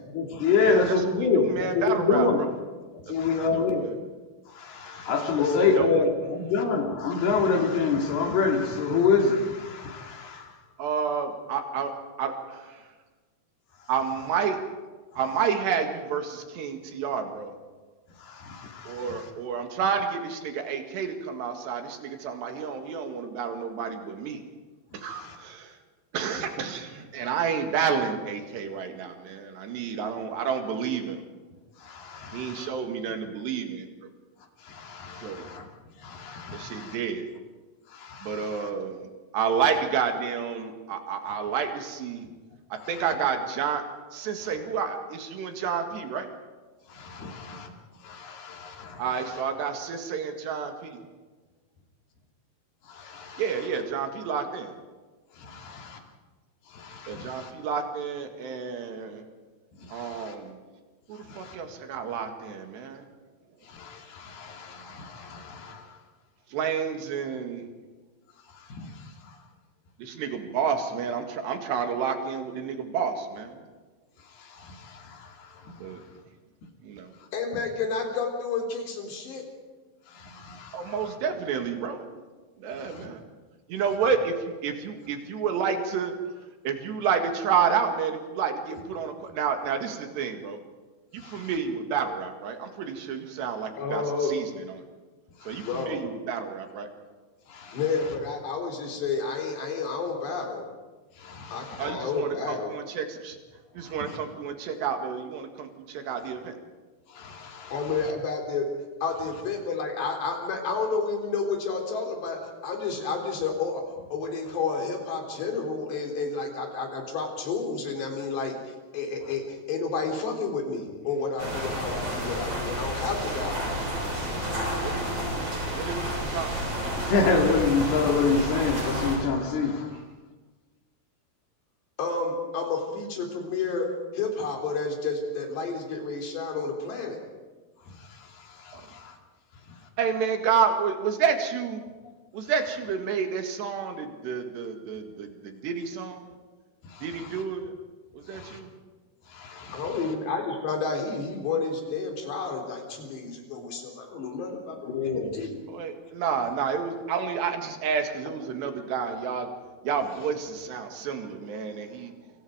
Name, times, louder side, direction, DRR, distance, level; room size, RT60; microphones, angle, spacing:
voice 1, 0.0-2.4 3.1-3.9 4.6-6.1 6.4-10.5 18.3-19.0 25.2-25.3 31.9-32.7 34.7-35.7 36.0-37.0 38.0-38.4 47.0-47.3 48.0-49.0 53.0-53.4 55.4-55.5 56.8-57.5 60.0-60.3 61.4-61.5 63.8-65.8 68.8-68.9 80.3-80.8 83.0-83.1 91.2-91.5 95.5-95.7 97.5-97.8 101.2-101.8 107.2-107.7 124.3-125.3 127.0-129.9 138.7-138.8 148.3-148.6 149.4-149.8 154.9-155.3, left 4 dB, 70° left, 3 dB, 4.4 m, -27 dB
voice 2, 0.6-2.5 3.1-4.0 5.7-6.0 10.8-11.9 12.2-12.8 13.9-14.6 15.2-17.6 18.9-24.4 24.9-25.8 26.1-31.2 32.3-34.1 35.2-35.5 36.5-37.3 38.2-42.3 42.7-43.8 44.1-46.3 49.0-50.7 53.4-54.8 57.1-59.2 59.9-60.6 61.1-63.1 66.5-67.7 70.0-73.6 75.8-76.0 76.8-77.1 80.7-82.2 82.6-83.2 83.7-86.1 86.6-90.6 91.1-94.9 95.4-96.9 101.8-103.4 103.7-106.6 124.8-126.5 138.7-138.9 140.0-141.8 142.3-146.4 147.0-147.7 148.1-148.7 155.7-159.5 159.8-162.1, right 6 dB, 90° right, 5 dB, 4.2 m, -30 dB
voice 3, 5.4-6.0 77.3-79.4 93.8-94.3 95.6-96.0 97.7-100.7 101.5-102.7 107.7-108.7 109.0-113.8 114.1-118.5 118.9-123.7 132.0-133.9 134.1-137.2 149.7-155.6, left 4 dB, 90° left, 2 dB, 5.8 m, -30 dB
sound 1, 121.4-129.2, equal, 25° right, 7.0 m, -30 dB
28.5 x 25.5 x 5.2 m, 1.3 s
omnidirectional pair, 4.8 m